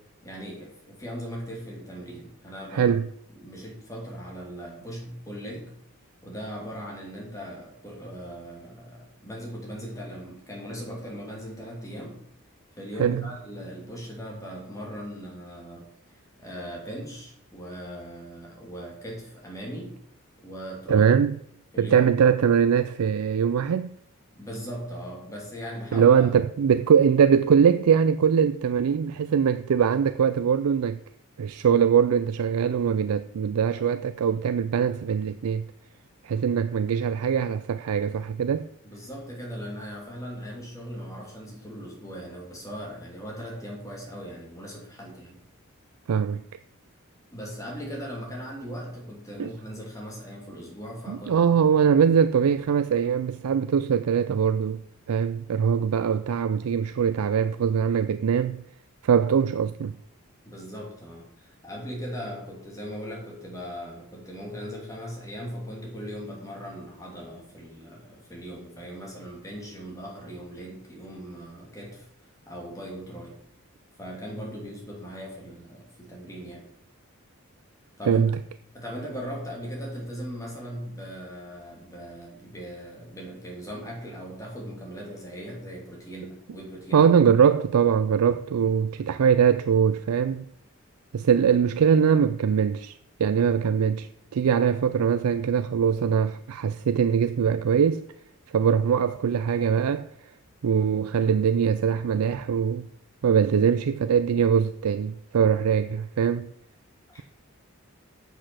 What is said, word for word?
يعني في انظمه كتير في التمرين. انا حلو. مشيت فتره على البوش بول ليج، وده عباره عن ان انت آه، بنزل كنت بنزل تل... كان مناسب اكتر لما بنزل ثلاث ايام في اليوم حلو. بتاع ال- البوش ده بتمرن آه، آه، بنش و... وكتف امامي وتراي. تمام. انت اليوم بتعمل تلات تمرينات في يوم واحد؟ بالظبط اه، بس يعني اللي هو بحاول انت بتكو... انت بتكولكت يعني كل التمارين بحيث انك تبقى عندك وقت برضه انك الشغل برضه انت شغال وما بيضيع- بتضيعش وقتك او بتعمل بالانس بين الاتنين بحيث انك ما تجيش على حاجة على حساب حاجة، صح كده؟ بالظبط كده، لان انا فعلا ايام الشغل ما بعرفش انزل طول الاسبوع يعني، بس هو يعني هو ثلاث ايام كويس قوي يعني، مناسب في حالتي يعني. فاهمك. بس قبل كده لما كان عندي وقت كنت ممكن انزل خمس ايام في الاسبوع، فكنت اه هو انا بنزل طبيعي خمس ايام بس ساعات بتوصل تلاتة برضه، فاهم؟ ارهاق بقى وتعب وتيجي من الشغل تعبان فغصب عنك بتنام فبتقومش اصلا. بالظبط اه. قبل كده كنت زي ما بقولك كنت ب... كنت ممكن انزل خمس ايام، فكنت كل يوم بتمرن عضلة في ال... في اليوم، فيوم مثلا بنش، يوم ظهر، يوم ليج، يوم آه، كتف او باي وتراي. فكان برضو بيظبط معايا في ال... في التمرين يعني. طب انت فهمتك. طب انت جربت قبل كده تلتزم مثلا ب... ب... ب... ب... بنظام اكل او تاخد مكملات غذائية زي بروتين وي اه بروتين؟ انا جربت طبعا، جربت ومشيت حوالي تلات شهور، فاهم؟ بس ال- المشكلة إن أنا ما بكملش، يعني إيه ما بكملش؟ تيجي عليا فترة مثلا كده خلاص أنا حسيت إن جسمي بقى كويس فبروح موقف كل حاجة بقى وخلي الدنيا سلاح مداح وما بلتزمش فتلاقي الدنيا باظت تاني فبروح راجع، فاهم؟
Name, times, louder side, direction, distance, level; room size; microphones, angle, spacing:
voice 1, 0.2-2.9 3.4-5.7 6.2-12.2 12.8-15.9 16.4-20.0 20.4-21.0 21.7-22.1 24.3-26.3 38.8-45.4 47.3-51.4 60.4-72.1 72.5-73.4 74.0-76.7 78.0-78.3 78.7-87.1 107.1-107.2, equal, 15° left, 2.8 m, -39 dB
voice 2, 2.7-3.1 13.0-13.3 20.9-21.4 21.8-23.9 25.9-31.0 31.4-35.7 36.2-38.7 46.1-46.4 49.4-49.5 51.1-54.8 55.1-58.6 59.0-60.0 78.1-78.4 86.9-90.5 91.1-98.0 98.5-100.1 100.6-102.9 103.2-106.5, right 7 dB, 85° right, 0.4 m, -22 dB
8.0 x 6.4 x 6.2 m
head